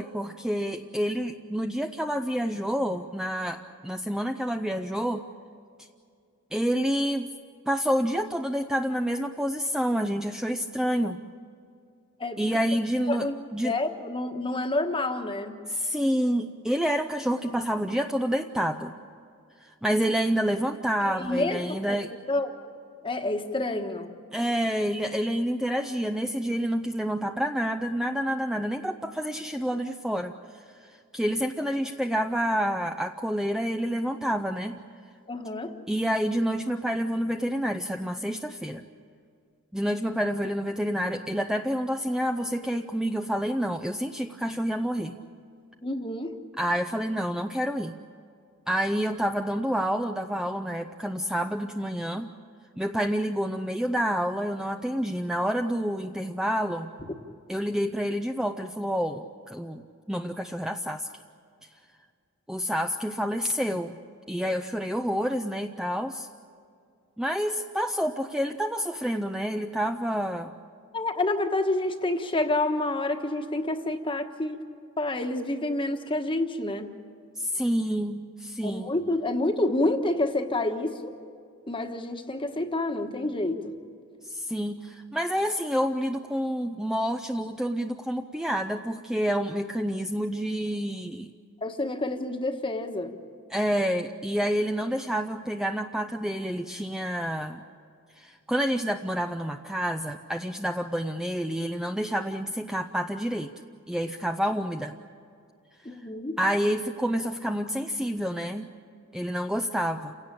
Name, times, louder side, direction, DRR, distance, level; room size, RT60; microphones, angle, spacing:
voice 1, 0.0-5.2 6.5-7.3 7.7-11.2 12.4-13.8 15.7-18.9 19.6-22.1 24.3-34.8 35.9-38.8 39.7-45.2 46.6-47.9 48.7-52.3 52.8-56.9 57.5-61.1 62.5-64.0 64.3-66.3 67.2-70.5 77.4-78.9 84.2-91.3 93.5-97.6 98.2-103.5 103.9-105.0 106.4-108.7 109.1-110.1, equal, 5° right, 5 dB, 0.5 m, -28 dB
voice 2, 13.6-15.6 21.0-22.0 22.3-22.5 23.0-24.1 35.3-35.7 45.8-46.4 70.9-74.6 75.0-76.9 78.6-81.2 81.7-83.7 91.6-93.1 105.8-106.4, left 2 dB, 25° left, 6 dB, 1.3 m, -28 dB
29.0 x 17.0 x 8.7 m, 2.4 s
head